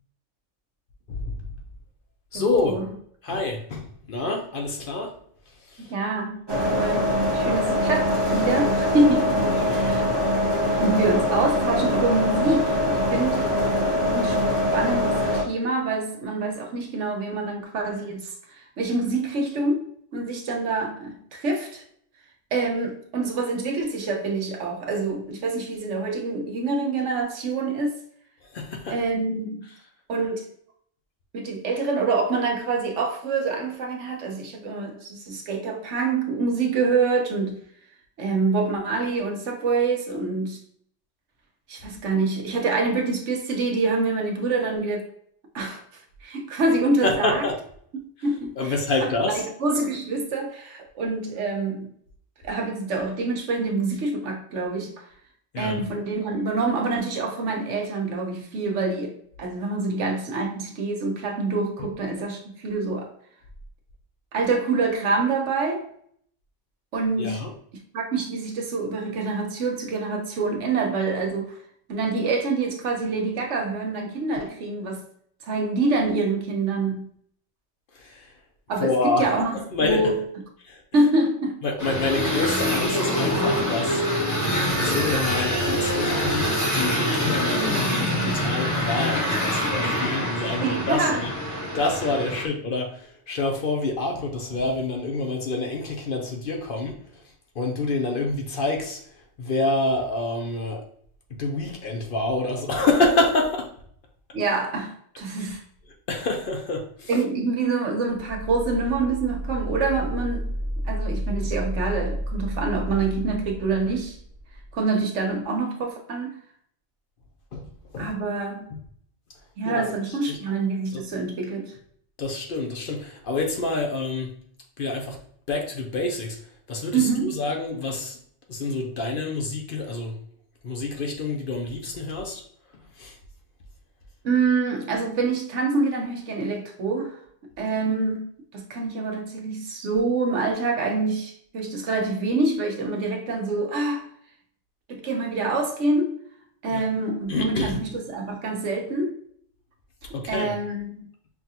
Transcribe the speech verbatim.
So, hi. Na, alles klar? Ja, äh, schön, dass es klappt wieder. Und wir uns austauschen über Musik. Ich finde ein spannendes Thema, weil es, man weiß auch nicht genau, wen man dann quasi jetzt, welche Musikrichtung man sich dann da äh, trifft. Ähm, und sowas entwickelt sich ja, finde ich auch. Also ich weiß nicht, wie es in der heutigen jüngeren Generation ist. Ähm, und mit den Älteren oder ob man dann quasi auch früher so angefangen hat. Also ich habe immer so so Skater-Punk-Musik gehört und ähm, Bob Marley und Subways und ich weiß gar nicht. Ich hatte eine Britney Spears C D, die haben mir meine Brüder dann wieder quasi untersagt. Und weshalb Habe drei das? große Geschwister und ähm, habe jetzt da auch dementsprechend den Musikgeschmack, glaube ich, ähm, Ja. von denen dann übernommen, aber natürlich auch von meinen Eltern, glaube ich, viel, weil die, also wenn man so die ganzen alten C Ds und Platten durchguckt, dann ist da schon viel so alter, cooler Kram dabei. Und Ja. ich frage mich, wie sich das so über Generation zu Generation ändert, weil also, wenn dann die Eltern, die jetzt quasi Lady Gaga hören, dann Kinder kriegen, was zeigen die dann ihren Kindern? Aber es gibt ja auch Boah, noch meine, so, meine, meine größte Angst ist einfach, dass so eine Kunstform die digitale Qual ist. Das, ja, das war der Shit. Oder stell dir vor, wie artlos das wäre, wenn dann irgendwann mal so deine Enkelkinder zu dir kommen und du denen dann irgendwie zeigst, wer ähm, The Weeknd war oder so. ja, das ist Ir- irgendwie so, so ein paar große Nummern müssen noch kommen. Oder man, man- also ich meine, ist ja auch egal, kommt drauf an, ob man dann Kinder kriegt oder nicht. Kommt natürlich dann auch noch drauf an. Aber ja, das ist Ja, dann schon spannend, wie sich das so entwickelt. das stimmt, das stimmt. Aber jetzt mal ähm, wieder einfach back to the basics. Was würdest du Mhm. sagen, was sind so deine Musik, also Musikrichtungen, die du am liebsten hörst? Mm, Also wenn ich tanzen gehe, dann höre ich gerne Elektro. Ähm, das kann ich aber tatsächlich so im Alltag eigentlich, höre ich das relativ wenig, weil ich dann immer direkt dann so, ah, ich würde gerne mal wieder ausgehen. Ja. Ähm, und momentan höre ich das einfach ganz selten. Okay. Ähm,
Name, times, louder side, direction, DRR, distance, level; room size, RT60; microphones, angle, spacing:
voice 1, 1.1-1.4 2.3-2.8 3.2-5.1 5.6-5.9 9.4-10.2 28.4-29.0 47.0-47.6 48.6-49.5 55.5-55.8 61.8-61.9 67.2-67.5 77.9-78.3 78.8-79.3 79.7-80.1 80.6-81.0 81.6-84.0 84.8-91.3 91.7-97.2 97.5-100.8 101.3-103.7 106.1-107.1 117.5-117.6 117.9-118.1 118.7-118.8 119.6-119.9 120.3-120.4 120.9-121.0 122.2-124.3 124.8-125.2 125.5-126.4 126.7-128.2 128.5-130.2 130.6-132.4 133.0-133.2 146.7-146.8 147.3-147.8 150.1-150.5, left 2 dB, 55° left, 2 dB, 0.7 m, -27 dB
voice 2, 2.3-2.9 5.9-6.4 6.7-10.1 10.8-13.5 14.1-14.4 14.7-19.9 20.1-21.8 22.5-28.0 28.9-29.7 30.1-30.4 31.3-37.6 38.2-40.6 41.7-45.1 45.5-47.5 47.9-48.7 49.0-51.9 52.4-55.1 55.6-63.1 64.3-65.9 66.9-67.4 67.9-71.6 71.9-75.0 75.4-77.1 78.7-80.2 80.9-81.6 90.6-91.2 104.3-105.6 107.1-110.5 110.8-114.2 114.7-116.4 118.0-118.7 119.6-121.7 126.9-127.4 134.2-137.2 137.6-144.1 144.9-146.1 146.6-149.2 150.3-150.9, right 3 dB, 80° right, 2 dB, 1.1 m, -26 dB
sound 1, 6.5-15.4, left 1 dB, 25° right, 0.8 m, -23 dB
sound 2, 81.8-92.5, equal, 15° left, 0.8 m, -25 dB
sound 3, 108.1-114.8, right 1 dB, 65° right, 0.8 m, -31 dB
5.7 x 2.4 x 2.7 m, 0.63 s
omnidirectional pair, 1.2 m